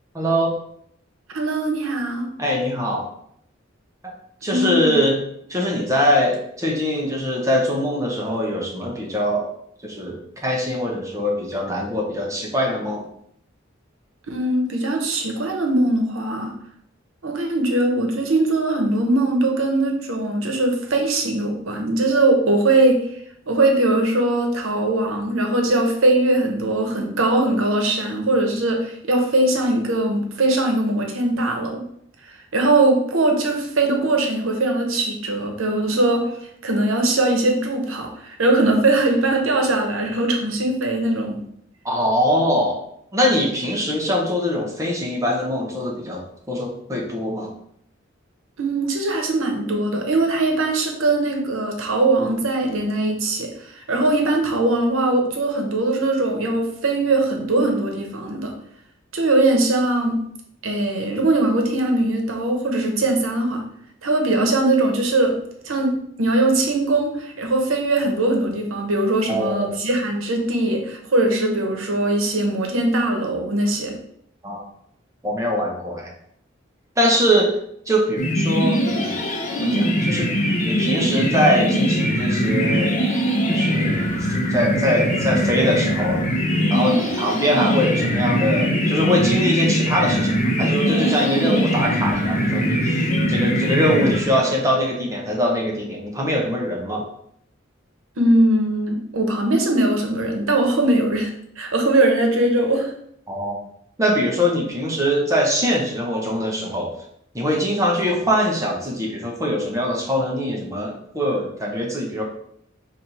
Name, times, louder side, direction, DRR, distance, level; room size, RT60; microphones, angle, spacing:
voice 1, 0.1-0.6 2.4-3.1 4.4-5.2 5.5-9.5 9.8-13.1 41.8-42.8 43.1-46.2 46.5-47.5 69.3-69.8 74.4-74.6 75.2-76.1 77.0-77.5 77.9-79.2 79.5-80.3 80.7-83.0 83.5-86.2 86.7-97.1 103.3-103.6 104.0-106.9 107.3-112.2, equal, 15° right, -1 dB, 0.8 m, -22 dB
voice 2, 1.3-2.3 4.4-5.0 14.3-16.5 17.2-23.1 23.5-31.8 32.2-36.3 36.6-41.4 48.6-58.5 59.1-60.2 60.6-63.6 64.0-65.4 65.6-74.0 98.2-101.3 101.6-102.9, right 2 dB, 85° right, 3 dB, 0.9 m, -20 dB
sound 1, 78.2-94.8, equal, 40° left, 0.8 m, -21 dB
4.3 x 2.6 x 4.3 m, 0.69 s
head